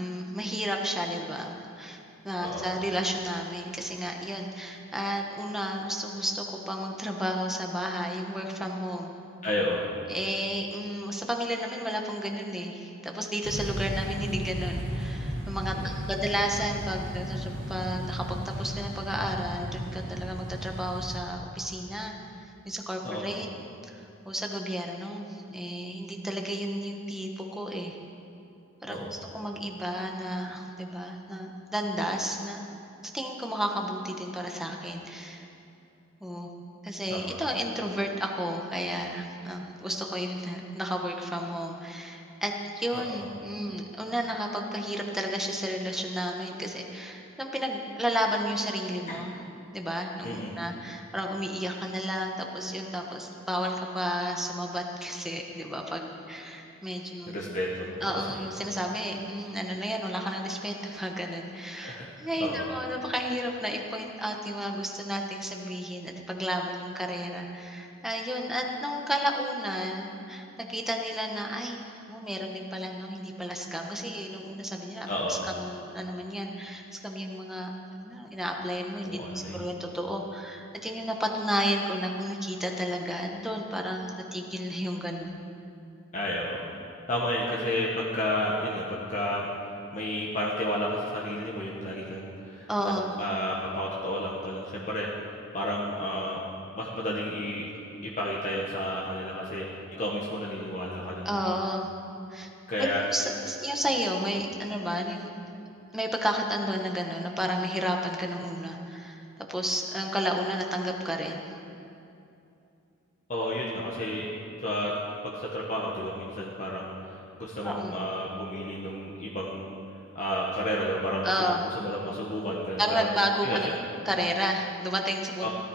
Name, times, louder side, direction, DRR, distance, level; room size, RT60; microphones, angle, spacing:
voice 1, 0.0-9.1 10.1-22.2 22.6-23.5 23.8-28.0 28.8-32.6 33.1-35.5 36.2-36.5 36.8-49.3 49.7-57.4 58.0-77.7 78.0-85.4 92.7-93.1 101.2-101.9 102.3-102.5 102.8-105.3 105.9-109.2 109.5-111.6 117.6-118.0 121.2-121.6 122.8-123.7 124.0-125.5, equal, ahead, 1 dB, 1.3 m, -32 dB
voice 2, 9.4-9.9 15.7-15.9 23.0-23.4 28.8-29.1 37.1-37.3 42.9-43.2 49.1-49.2 50.2-50.5 57.3-58.3 61.8-62.1 62.4-62.6 75.1-75.4 79.0-79.6 86.1-86.6 87.1-89.5 89.9-92.9 93.2-95.1 95.5-96.4 96.7-97.7 98.0-99.7 100.0-101.5 102.7-103.0 113.3-114.3 114.6-114.9 115.2-119.8 120.1-121.3 121.7-123.1 123.4-123.6 125.4-125.5, equal, 35° left, -4 dB, 1.5 m, -31 dB
sound 1, 13.4-21.2, equal, 60° right, 2.2 m, -35 dB
16.0 x 13.5 x 4.9 m, 2.6 s
head